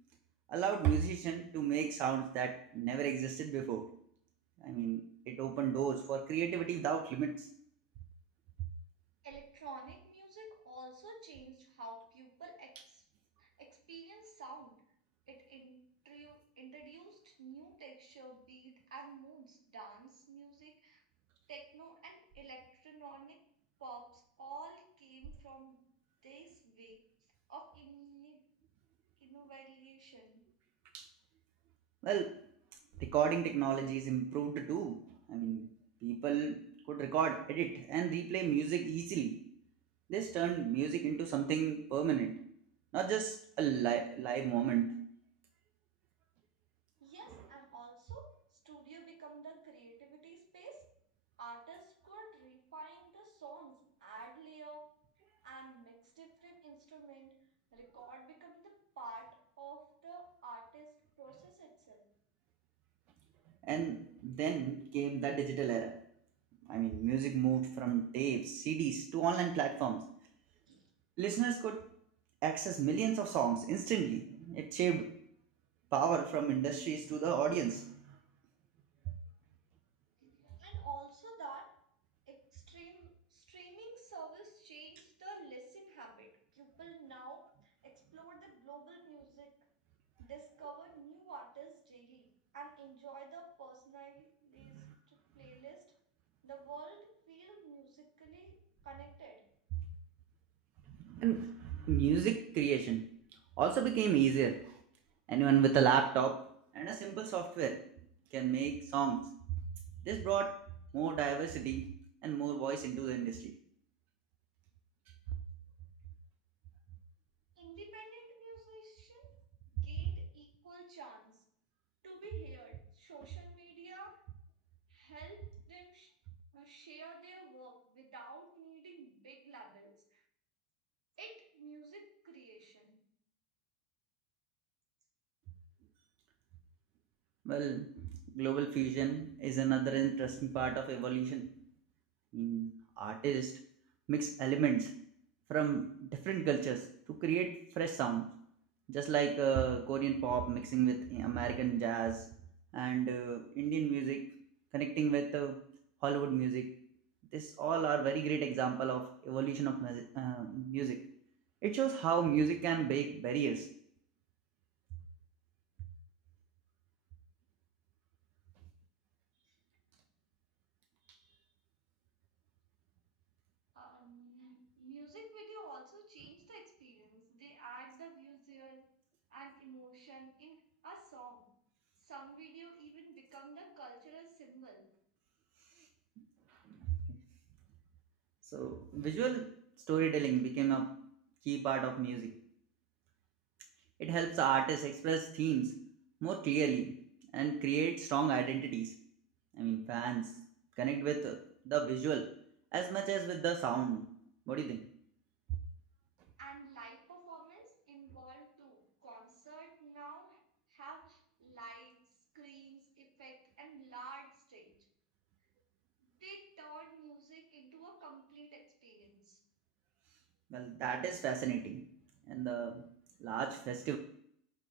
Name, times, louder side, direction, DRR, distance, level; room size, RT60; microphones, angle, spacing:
voice 1, 0.5-3.9 4.6-7.5 30.9-31.1 32.0-32.4 33.0-35.0 35.3-35.7 36.0-39.4 40.1-42.4 42.9-45.0 63.6-66.0 66.6-70.1 71.2-71.8 72.4-75.1 75.9-77.9 94.7-94.9 101.0-103.0 103.6-104.8 105.3-106.4 106.7-107.8 108.3-109.3 110.0-110.6 110.9-111.9 112.2-113.5 137.5-138.1 138.3-141.5 142.3-143.5 144.1-144.9 145.5-148.3 148.9-152.3 152.7-154.3 154.7-155.6 156.0-156.7 157.3-161.0 161.6-163.7 187.1-187.2 188.5-189.5 189.9-190.9 191.4-192.4 194.0-195.8 196.2-197.0 197.3-198.9 199.5-200.4 200.8-202.3 202.7-204.1 204.5-204.8 220.5-221.8 222.3-222.9 223.2-224.0, right 9 dB, 50° right, 6 dB, 0.4 m, -33 dB
voice 2, 9.2-13.0 13.4-14.7 15.3-15.7 16.0-21.0 21.5-23.4 23.8-25.8 26.2-27.0 27.5-28.4 29.2-30.4 47.0-48.3 48.6-50.8 51.4-54.8 55.4-57.3 57.7-62.1 70.7-70.9 79.4-79.5 80.2-81.7 82.3-89.5 90.2-92.3 92.5-95.8 96.4-98.6 98.8-99.4 117.6-119.3 119.7-121.4 122.0-124.1 124.9-126.1 126.5-130.2 131.2-133.0 173.7-178.8 179.3-181.5 182.0-184.9 206.4-210.4 210.7-212.0 212.3-214.8 216.2-219.4, right 4 dB, 85° right, 2 dB, 0.8 m, -52 dB
4.9 x 2.2 x 3.8 m, 0.67 s
hypercardioid pair, 85°, 4 cm